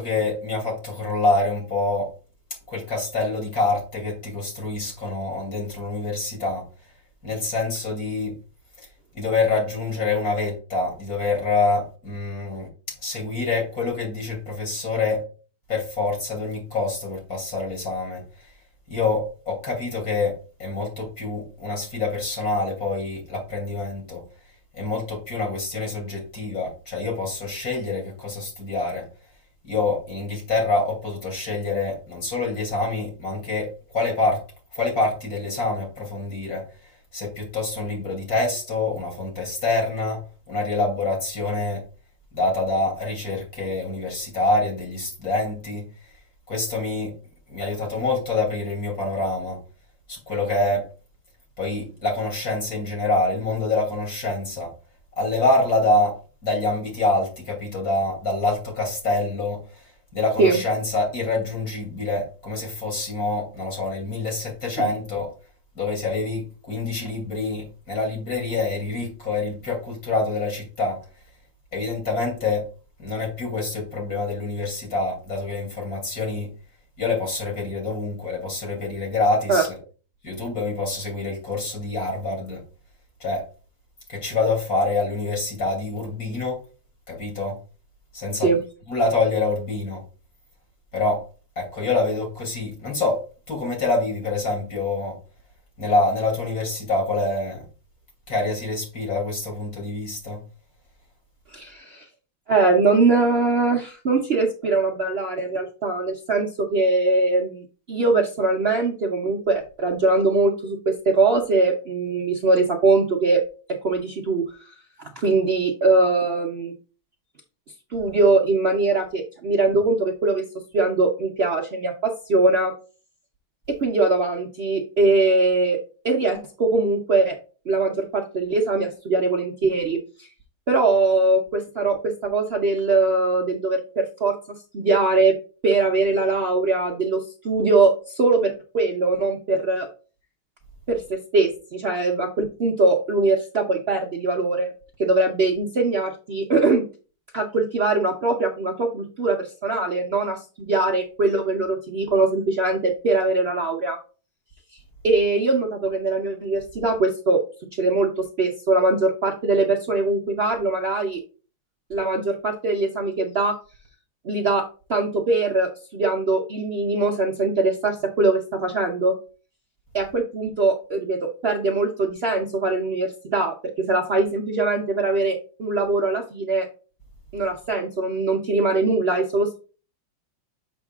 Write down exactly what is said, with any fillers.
che mi ha fatto crollare un po' quel castello di carte che ti costruiscono dentro l'università, nel senso di, di dover raggiungere una vetta, di dover mm, seguire quello che dice il professore per forza ad ogni costo per passare l'esame. Io ho capito che è molto più una sfida personale, poi l'apprendimento è molto più una questione soggettiva, cioè io posso scegliere che cosa studiare. Io in Inghilterra ho potuto scegliere non solo gli esami, ma anche quale, par- quali parti dell'esame approfondire, se piuttosto un libro di testo, una fonte esterna, una rielaborazione data da ricerche universitarie degli studenti. Questo mi, mi ha aiutato molto ad aprire il mio panorama su quello che è poi la conoscenza in generale, il mondo della conoscenza, a levarla da- dagli ambiti alti, capito? Da- dall'alto castello della Sì. conoscenza irraggiungibile, come se fossimo, non lo so, nel millesettecento, dove se avevi quindici libri nella libreria eri ricco, eri il più acculturato della città. Evidentemente non è più questo il problema dell'università, dato che le informazioni io le posso reperire dovunque, le posso reperire gratis. Su Certo. YouTube mi posso seguire il corso di Harvard, cioè che ci vado a fare all'università di Urbino, capito? Senza Sì. nulla togliere a Urbino. Però ecco, io la vedo così. Non so, tu come te la vivi, per esempio, nella, nella tua università, qual è, che aria si respira da questo punto di vista? Eh, non, eh, non si respira una bella aria in realtà, nel senso che mh, io personalmente, comunque, ragionando molto su queste cose, mh, mi sono resa conto che è come dici tu, quindi ehm, studio in maniera che, cioè, mi rendo conto che quello che sto studiando mi piace, mi appassiona e quindi vado avanti e, e riesco comunque la maggior parte degli esami a studiare volentieri. Però questa, ro- questa cosa del, del dover per forza studiare per avere la laurea, dello studio solo per quello, non per, per se stessi, cioè a quel punto l'università poi perde di valore, perché dovrebbe insegnarti a coltivare una propria, una tua cultura personale, non a studiare quello che loro ti dicono semplicemente per avere la laurea. E io ho notato che nella mia università questo succede molto spesso, la maggior parte delle persone con cui parlo, magari la maggior parte degli esami che dà, li dà tanto per studiando il minimo senza interessarsi a quello che sta facendo. E a quel punto, ripeto, perde molto di senso fare l'università, perché se la fai semplicemente per avere un lavoro alla fine, non ha senso, non, non ti rimane nulla, hai solo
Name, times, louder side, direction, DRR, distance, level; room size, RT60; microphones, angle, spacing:
voice 1, 0.0-2.1 2.7-6.6 7.2-8.3 9.1-12.7 13.0-15.2 15.7-18.2 18.9-20.3 20.6-24.2 24.7-29.1 29.6-34.4 34.7-36.6 37.1-40.2 40.5-41.8 42.3-45.8 46.5-47.1 47.5-49.6 50.1-50.8 51.6-54.7 55.2-56.1 56.4-59.6 60.1-65.3 65.7-71.0 71.7-72.6 73.0-76.5 77.0-79.7 80.2-82.6 83.2-83.4 84.1-86.6 87.1-87.6 88.1-88.5 88.9-90.0 90.9-91.2 91.6-93.2 93.5-95.2 95.8-97.6 98.3-100.4, left 3 dB, 45° left, -1 dB, 3.2 m, -26 dB
voice 2, 101.5-102.0 102.5-113.4 113.8-114.5 115.2-116.7 117.9-120.4 120.7-122.7 123.7-125.8 126.0-127.4 127.7-130.3 130.7-134.3 134.7-135.3 135.6-139.9 140.9-144.7 145.0-146.8 147.3-154.0 155.0-157.4 157.7-161.2 161.9-163.6 164.2-164.6 164.9-169.2 169.9-176.7 177.3-179.6, right 3 dB, 80° right, 1 dB, 0.5 m, -21 dB
7.3 x 6.3 x 2.4 m, 0.35 s
omnidirectional pair, 2.3 m